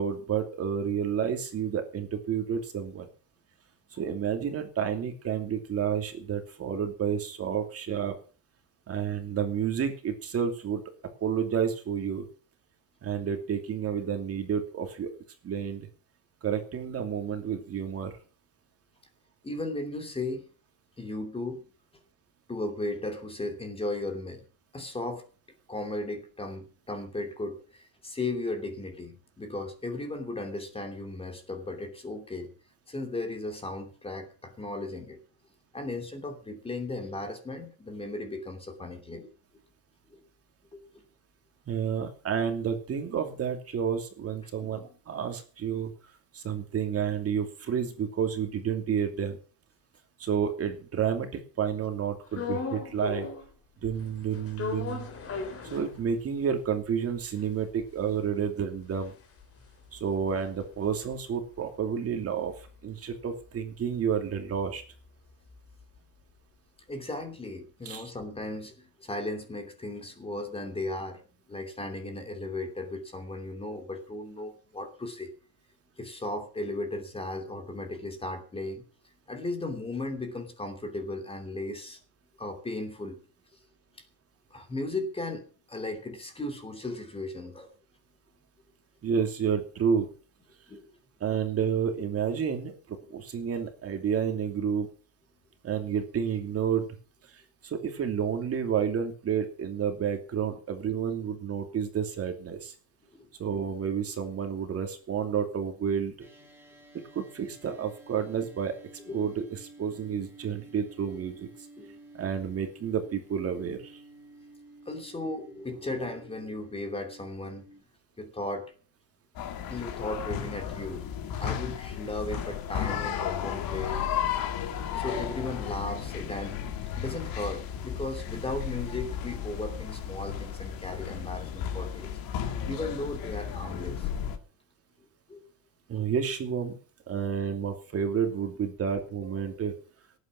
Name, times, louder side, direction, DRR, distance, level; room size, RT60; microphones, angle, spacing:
voice 1, 0.0-3.1 3.9-8.1 8.9-10.8 11.2-12.3 13.0-15.1 15.4-15.9 16.4-18.1 41.7-45.9 46.3-49.4 50.2-53.3 53.8-55.1 55.6-59.1 59.9-64.8 67.8-68.0 89.0-90.1 91.2-94.9 95.6-96.9 97.3-102.7 103.4-106.1 107.1-108.7 109.1-111.5 112.2-114.0 135.9-136.8 137.1-139.8, right 7 dB, 30° right, 6 dB, 2.8 m, -30 dB
voice 2, 19.4-20.5 21.0-21.6 22.5-24.4 24.7-25.2 25.7-32.5 32.9-35.2 35.7-39.3 40.1-40.2 40.7-40.8 44.6-44.9 52.9-53.0 66.9-71.2 71.5-75.3 76.0-78.8 79.3-82.0 82.4-83.2 83.9-84.0 84.5-87.7 90.7-90.8 93.0-93.1 103.1-103.3 105.5-105.6 109.1-109.3 111.8-111.9 114.8-117.6 118.2-118.7 119.7-121.1 121.4-124.0 124.9-126.6 126.9-134.1 135.3-135.4 136.0-136.1, left 2 dB, 10° left, 6 dB, 2.8 m, -36 dB
sound 1, 52.3-53.5 53.8-56.4 56.8-56.9 57.1-61.6 61.9-66.0, left 5 dB, 30° left, 3.7 m, -39 dB
sound 2, 106.2-117.8, right 2 dB, 5° right, 5.4 m, -52 dB
sound 3, 119.4-134.4, left 9 dB, 50° left, 2.4 m, -34 dB
18.0 x 9.1 x 6.1 m, 0.39 s
cardioid pair, 155°, 45 cm